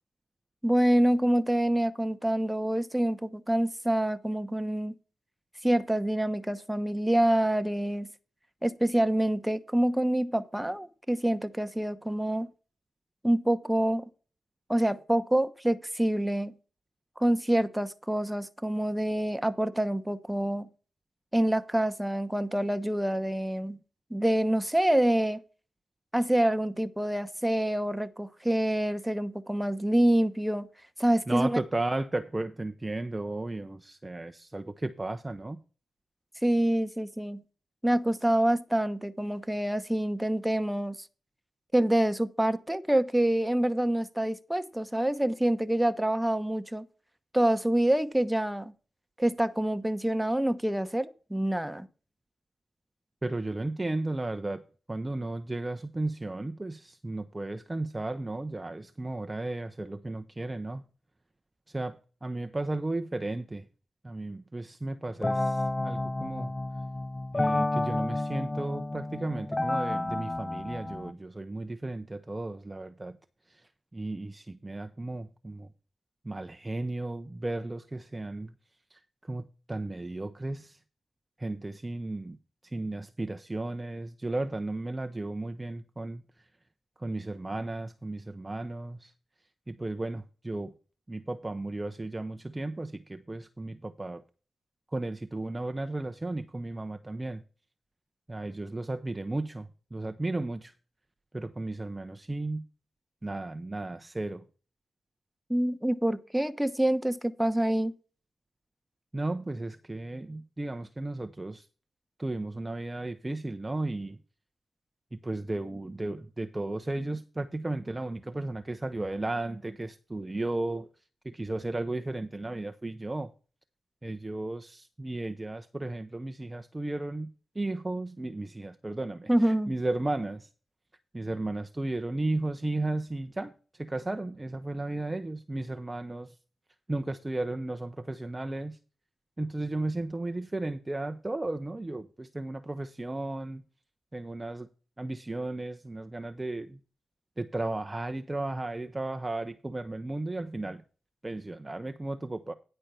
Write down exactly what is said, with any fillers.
Bueno, como te venía contando, estoy un poco cansada como con ciertas dinámicas familiares, especialmente como con mi papá, que siento que ha sido como un poco, o sea, poco flexible con ciertas cosas, como de aportar un poco en la casa en cuanto a la ayuda de, de, no sé, de hacer algún tipo de aseo, recoger, ser un poco más limpio. ¿Sabes que eso No, me... total, te acue- te entiendo, obvio. O sea, es algo que pasa, ¿no? Sí, sí, sí. Me ha costado bastante, como que así intentemos que él dé de su parte. Creo que en verdad no está dispuesto, ¿sabes? Él siente que ya ha trabajado mucho toda su vida y que ya que está como pensionado, no quiere hacer nada. Pero yo lo entiendo, la verdad. Cuando uno llega a su pensión, pues no puede descansar, ¿no? Ya es como hora de hacer lo que uno quiere, ¿no? O sea, a mí me pasa algo diferente. A mí, pues, me pasa es algo como eh, que yo no me siento prácticamente como de, de mi familia. Yo, yo soy muy diferente a todos, la verdad. Y, y sí me da como, como mal genio verlos que sean como tan mediocres, gente sin, sin aspiraciones. Yo la verdad no me la llevo muy bien con, con mis hermanas, con mis hermanos. Y pues bueno, yo, mi papá murió hace ya mucho tiempo, así que pues con mi papá, con él sí tuve una buena relación y con mi mamá también. A ellos los admiré mucho, los admiro mucho, pero con mis hermanos sí, nada, nada, cero. Mm, ¿y por qué? ¿Qué sientes? ¿Qué pasa ahí? No, pues es que digamos que nosotros tuvimos una vida difícil, ¿no? Y, y pues de, u- de, de todos ellos, prácticamente la única persona que salió adelante, que estudió, que quiso hacer algo diferente en la vida fui yo. Ellos y ellas, por ejemplo, mis hijas tuvieron hijos, mi- mis hijas, perdóname, mis hermanas. Mis hermanas tuvieron hijos, hijas y ya, se casaron. Esa fue la vida de ellos. Mis hermanos nunca estudiaron, no son profesionales. Entonces yo me siento muy diferente a todos, ¿no? Yo pues tengo una profesión, tengo unas ambiciones, unas ganas de, de trabajar y trabajar y trabajar y comerme el mundo y al final pensionarme como tu papá.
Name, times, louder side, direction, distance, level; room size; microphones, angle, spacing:
voice 1, 0.6-4.9 5.6-8.1 8.6-12.5 13.2-14.1 14.7-16.5 17.2-20.7 21.3-23.8 24.1-25.4 26.1-30.7 31.0-31.6 36.4-37.4 37.8-41.0 41.7-46.8 47.3-48.7 49.2-51.9 105.5-107.9 129.3-129.7, right 1 dB, 10° right, 1.0 m, -26 dB
voice 2, 31.3-35.6 53.2-54.6 54.9-60.8 61.7-63.7 64.0-66.5 67.3-73.2 73.5-75.7 76.2-78.5 78.9-80.8 81.4-82.4 82.6-86.5 87.0-89.1 89.7-90.7 91.1-94.2 94.9-97.4 98.3-100.7 101.3-102.6 103.2-104.4 109.1-111.7 112.2-114.2 115.1-120.9 121.2-123.3 124.0-127.3 127.5-130.5 131.1-136.3 136.9-138.8 139.4-143.6 144.1-144.7 145.0-146.8 147.4-150.8 151.2-152.5, right 2 dB, 25° right, 0.7 m, -34 dB
sound 1, 65.2-71.1, left 2 dB, 30° left, 0.4 m, -30 dB
10.0 x 4.4 x 6.7 m
supercardioid pair, 40°, 0 cm